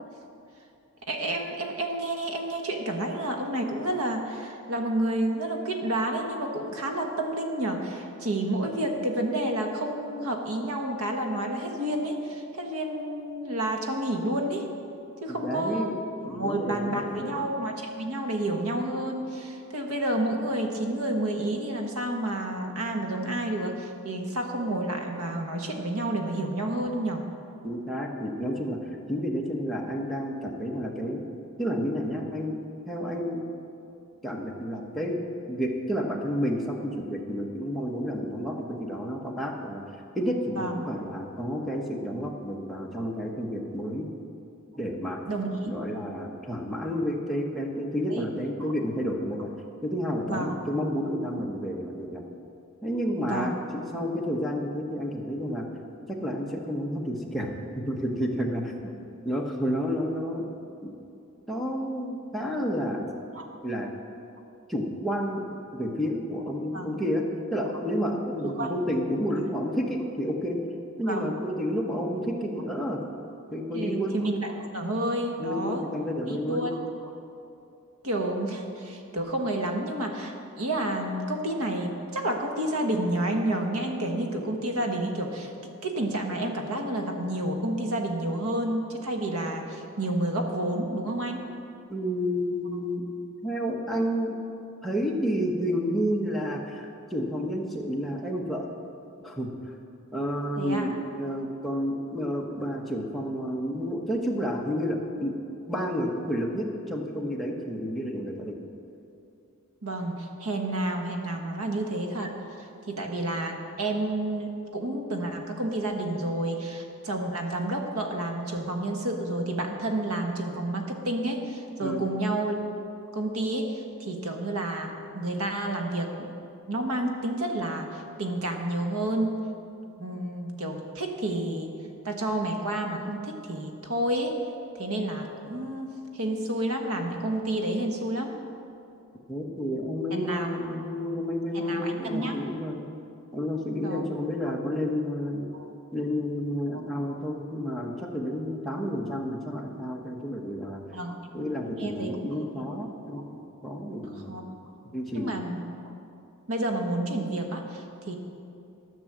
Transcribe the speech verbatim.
Em em em em nghe em nghe chuyện cảm giác như là ông này cũng rất là là một người rất là quyết đoán ấy, nhưng mà cũng khá là tâm linh nhỉ? Chỉ mỗi việc cái vấn đề là không hợp ý nhau một cái là nói là hết duyên ấy, hết duyên là cho nghỉ luôn ấy, chứ không có Đấy, ngồi bàn bạc với nhau, nói chuyện với nhau để hiểu nhau hơn. Thế bây giờ mỗi người chín người mười ý thì làm sao mà ai mà giống ai được, thì sao không ngồi lại và nói chuyện với nhau để mà hiểu nhau hơn nhỉ? chính xác. Thì nói chung là chính vì thế cho nên là anh đang cảm thấy là cái, tức là như này nhá, anh theo anh cảm nhận là cái việc, tức là bản thân mình sau khi chuyển việc thì mình cũng mong muốn là mình đóng góp một cái gì đó nó to tát, và ít nhất thì mình cũng Vâng, phải là có cái sự đóng góp của mình vào trong cái công việc mới, để mà đồng ý. gọi là thỏa mãn với cái cái, cái thứ nhất là Đấy. cái cái việc mình thay đổi của một cái, cái thứ hai là cái Vâng, cái mong muốn của ta mình về làm việc này. Thế nhưng mà vâng, chỉ sau cái thời gian như thế thì anh cảm thấy rằng là chắc là anh sẽ không muốn hát được gì cả. Bởi vì rằng là nó nó nó nó nó khá là là chủ quan về phía của ông ông vâng, kia ấy. Tức là nếu mà chủ quan. vô tình đến một lúc mà ông thích ấy, thì ok, thế nhưng mà Vâng, vô tình lúc mà ông không thích thì cũng đỡ rồi, thì có đi thì, luôn, thì mình lại nghỉ ngơi, đi luôn, đó, thành ra là đi đi luôn. luôn. Kiểu kiểu không ấy lắm, nhưng mà ý là công ty này chắc là công ty gia đình nhờ anh nhờ, nghe anh kể như kiểu công ty gia đình ấy, kiểu cái, cái tình trạng này em cảm giác như là gặp nhiều ở công ty gia đình nhiều hơn, chứ thay vì là nhiều người góp vốn, đúng không anh? Ừm, theo anh thấy thì hình như là trưởng phòng nhân sự là em vợ. Ờ, Thế à? ờ, còn ờ, bà trưởng phòng, ờ, nói chung là hình như là ba người có quyền lực nhất trong cái công ty đấy thì hình như là đều là gia đình. Vâng, hèn nào hèn nào nó là như thế thật. Thì tại vì là em cũng từng làm các công ty gia đình rồi, chồng làm giám đốc, vợ làm trưởng phòng nhân sự, rồi thì bạn thân làm trưởng phòng marketing ấy, rồi cùng Ừ. nhau công ty ấy, thì kiểu như là người ta làm việc nó mang tính chất là tình cảm nhiều hơn. Ừm, kiểu thích thì ta cho mày qua, mà không thích thì thôi ấy. Thế nên là cũng hên xui lắm, làm cái công ty đấy hên xui lắm. Thế thì em mới Hèn nào em mới mới Hèn nào anh cân nhắc. suy nghĩ ra, em đang suy nghĩ ra cho Vâng, không biết là có lên ờ, lên ao không, nhưng mà chắc là đến tám mươi phần trăm là chắc là ao thôi, chứ bởi vì là vâng, cái làm việc em thấy cũng cũng khó khó để mà khó. duy Nhưng trì. mà bây giờ mà muốn chuyển việc á thì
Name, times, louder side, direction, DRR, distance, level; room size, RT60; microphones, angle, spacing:
voice 1, 1.1-14.6 15.2-27.2 40.6-40.9 45.3-45.7 48.1-48.2 50.3-50.5 53.2-53.5 63.3-63.5 66.7-67.0 68.4-68.7 71.1-71.2 73.7-75.8 76.3-76.8 78.0-85.5 85.8-91.4 100.6-100.9 109.8-112.3 112.6-122.6 123.1-126.3 126.7-129.3 130.0-131.7 132.0-134.3 134.7-138.3 140.1-140.6 141.5-142.4 143.8-144.0 145.5-145.7 146.7-146.8 147.1-147.2 150.9-151.2 151.8-152.3 153.1-153.2 154.3-154.4 155.1-155.8 156.5-158.1, right 1 dB, 85° right, 3 dB, 1.4 m, -30 dB
voice 2, 15.3-15.9 16.3-17.5 27.6-31.2 31.6-32.6 32.9-33.4 34.2-35.2 35.5-39.8 40.1-44.1 44.8-45.2 45.6-49.5 49.8-52.2 52.8-55.7 56.1-58.9 59.2-60.4 60.8-60.9 61.5-63.2 63.6-63.9 64.7-65.4 65.7-70.6 71.0-73.0 73.5-74.1 75.4-76.7 91.9-93.1 93.4-94.4 94.8-98.7 99.2-99.5 100.1-105.3 105.7-108.6 121.8-122.0 139.3-142.9 143.3-145.5 145.9-150.8 151.3-154.4 154.9-155.3, equal, ahead, -2 dB, 1.1 m, -30 dB
13.0 x 6.2 x 7.4 m, 2.6 s
head